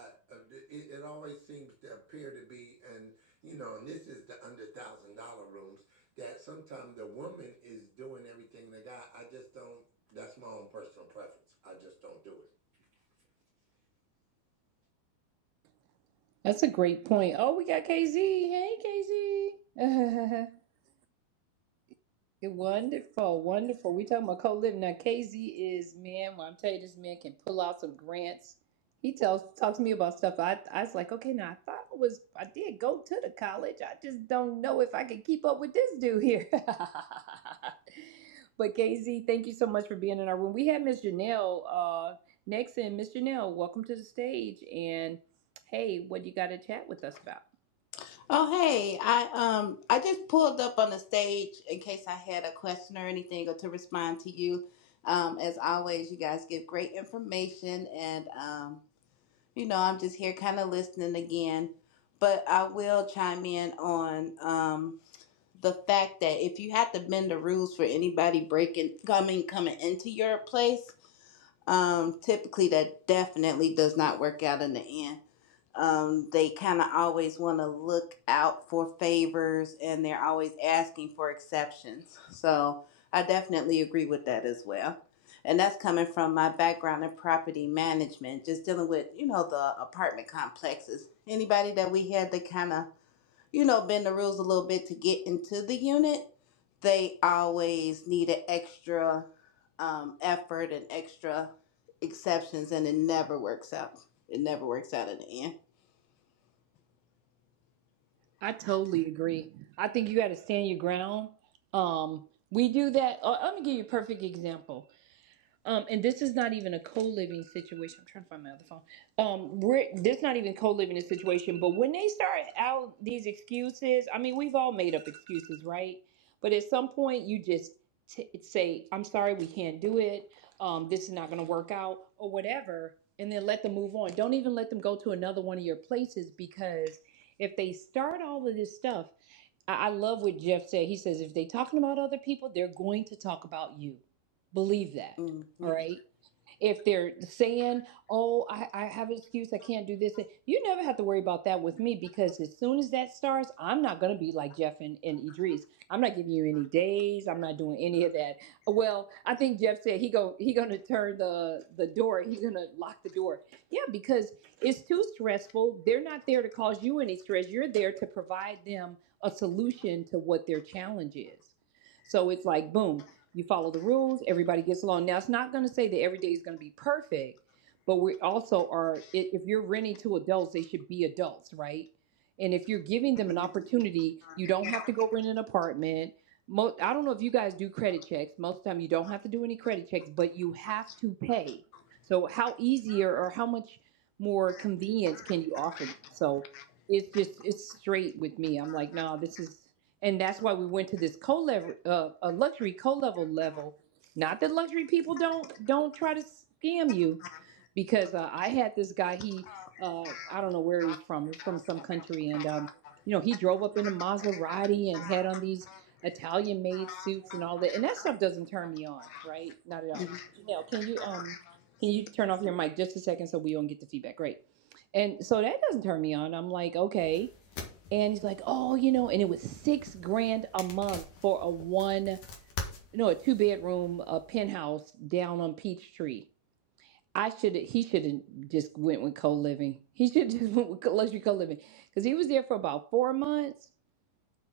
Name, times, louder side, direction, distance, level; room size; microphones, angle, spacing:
voice 1, 0.0-9.8 10.1-12.5, right 3 dB, 50° right, 2.6 m, -47 dB
voice 2, 16.4-20.5 22.4-28.5 29.0-42.2 42.5-45.2 45.7-47.4 108.4-111.3 111.7-112.3 112.5-114.8 115.1-115.2 115.7-126.0 126.4-127.7 128.1-132.9 133.2-144.0 144.5-145.2 145.6-146.0 146.5-155.6 155.9-164.3 164.6-169.0 169.2-171.4 171.8-173.1 173.3-177.3 177.9-181.9 182.4-186.1 186.5-191.6 192.1-193.8 194.2-196.4 196.9-199.6 200.0-203.7 204.2-206.3 206.6-209.5 209.8-212.7 213.1-220.1 220.4-221.4 221.8-224.4 224.7-227.3 227.9-232.2 232.9-236.2 236.8-243.5, right 14 dB, 85° right, 1.8 m, -31 dB
voice 3, 47.9-54.6 55.0-58.8 59.6-61.7 62.2-64.9 65.6-70.8 71.7-75.2 75.7-82.7 83.1-84.9 85.3-92.9 93.5-96.2 96.8-99.2 99.8-101.5 102.0-103.9 104.3-105.5 145.2-145.7 183.3-183.5 184.6-184.8 195.8-195.9 198.7-199.0 209.5-210.4 210.8-211.0 211.4-211.6 212.3-212.7 214.5-214.6 214.9-215.2 216.8-217.7 219.0-219.3 219.9-220.3 221.0-221.4, left 10 dB, 85° left, 2.7 m, -30 dB
sound 1, 227.0-234.5, left 4 dB, 60° left, 3.2 m, -46 dB
7.1 x 6.9 x 5.5 m
omnidirectional pair, 4.2 m